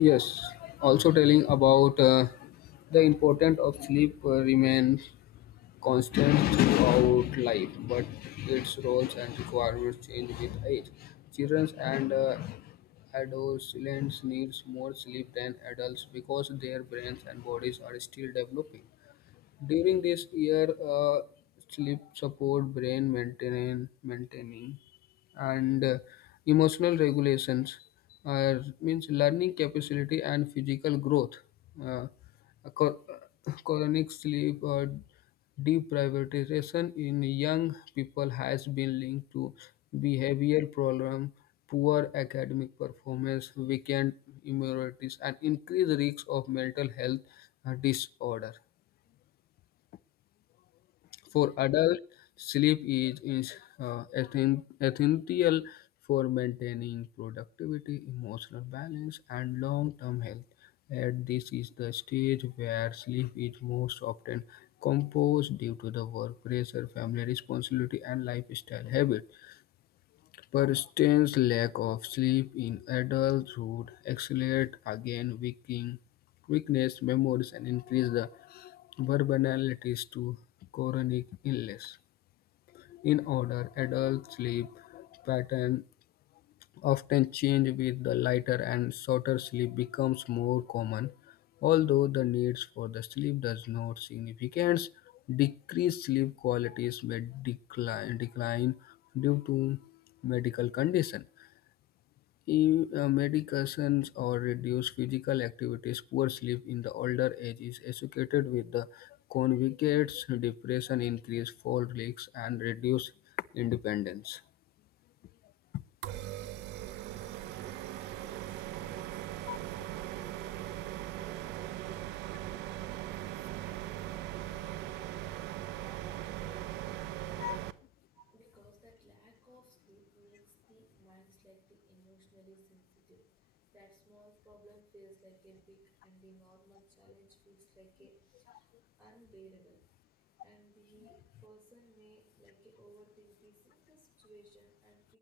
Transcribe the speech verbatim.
Yes, also telling about uh, the importance of sleep uh, remains constant throughout life, but its roles and requirements change with age. Children and uh, adolescents need more sleep than adults because their brains and bodies are still developing. During this year, uh, sleep support brain maintenance, maintaining and uh, emotional regulations uh, means learning capacity and physical growth. Uh, a co- chronic sleep uh, deprivation in young people has been linked to behavior problem, poor academic performance, weakened immunities, and increased risks of mental health uh, disorder. For adults, sleep is, is uh, essen- essential for maintaining productivity, emotional balance, and long-term health. And this is the stage where sleep is most often composed due to the work pressure, family responsibility, and lifestyle habit. Persistent lack of sleep in adulthood accelerate again weakening, weakness, memories, and increase the vulnerabilities to chronic illness. In order, adult sleep pattern often change with the lighter and shorter sleep becomes more common, although the needs for the sleep does not significantly decrease. Sleep qualities may decline, decline due to medical condition. In uh, medications or reduced physical activities, poor sleep in the older age is associated with the convicts, depression, increased fall risks, and reduced independence. because that lack of sleep makes the mind slightly emotionally sensitive. That small problem feels like a big and the normal challenge feels like a unbearable, and the person may like a overthink the simple situation and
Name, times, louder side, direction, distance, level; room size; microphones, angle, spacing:
voice 1, 0.0-5.2 5.8-12.8 13.1-18.8 19.6-21.2 21.7-24.8 25.3-27.9 28.2-31.4 31.8-32.1 32.8-33.2 33.5-35.0 35.6-41.3 41.7-44.1 44.4-48.6 51.3-52.0 52.4-55.8 56.1-60.4 60.9-69.6 70.5-76.0 76.5-80.4 80.7-82.0 82.7-85.8 86.8-91.1 91.6-94.9 95.3-99.9 100.2-101.3 102.5-113.1 113.5-114.4 115.7-115.8 119.5-119.6 127.4-127.6, left 15 dB, 65° left, 0.6 m, -29 dB
voice 2, 51.3-51.6 128.1-139.8 140.2-145.2, right 1 dB, 10° right, 6.3 m, -61 dB
sound 1, 116.0-127.7, right 13 dB, 90° right, 0.9 m, -40 dB
21.5 x 10.5 x 3.2 m
cardioid pair, 110°, 17 cm